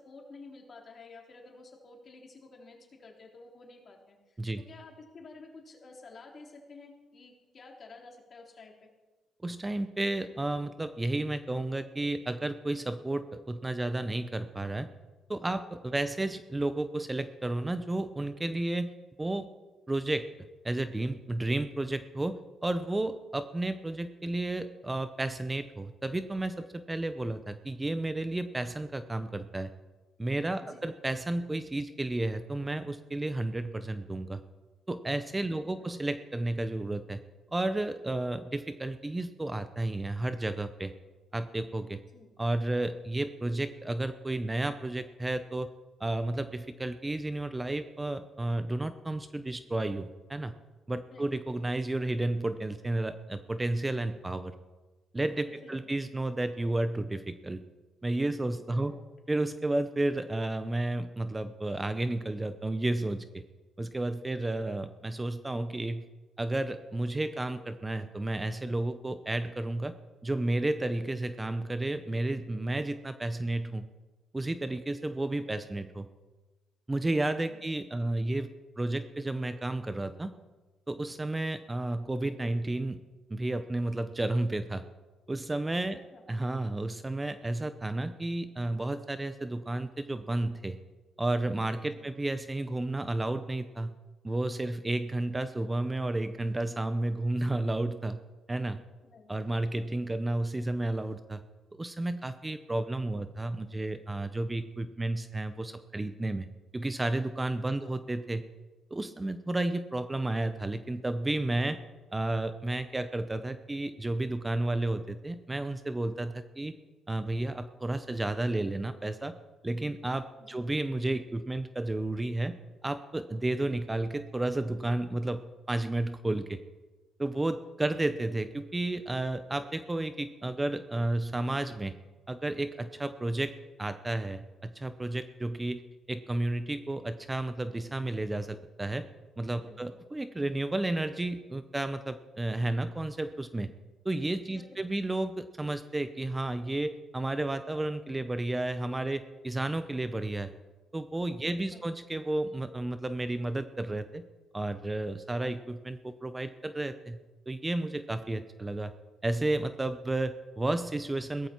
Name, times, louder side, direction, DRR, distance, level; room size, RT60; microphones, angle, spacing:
voice 1, 0.0-4.4 4.7-8.9 30.6-30.9 35.5-35.9 42.1-42.3 51.1-51.3 55.5-55.9 58.5-59.0 77.5-77.6 78.0-78.3 86.1-86.2 91.9-92.1 99.0-99.3 107.8-107.9 120.4-120.7 127.9-128.0 139.5-140.0 144.5-144.9 151.4-151.8, left 3 dB, 45° left, 0 dB, 3.6 m, -52 dB
voice 2, 9.4-14.9 15.3-18.9 19.2-19.5 19.9-20.3 20.6-22.4 22.6-29.7 30.2-34.4 34.9-37.2 37.5-40.9 41.3-42.0 42.4-45.7 46.0-50.5 50.9-54.5 55.1-57.6 58.0-58.9 59.3-63.4 63.8-66.0 66.4-69.9 70.2-73.9 74.3-76.1 76.9-78.5 78.8-80.3 80.9-83.0 83.3-84.8 85.3-86.0 86.3-90.8 91.2-93.9 94.2-98.2 98.5-98.8 99.3-101.4 101.8-106.5 106.7-108.4 108.9-111.8 112.1-116.7 117.1-119.3 119.6-122.6 122.8-125.4 125.7-126.6 127.2-131.9 132.3-133.5 133.8-135.8 136.1-139.1 139.4-143.7 144.0-150.5 150.9-154.2 154.5-157.2 157.5-158.9 159.2-161.5, right 2 dB, 15° right, 11 dB, 0.7 m, -32 dB
16.5 x 14.0 x 4.5 m, 1.2 s
cardioid pair, 90°, 0 cm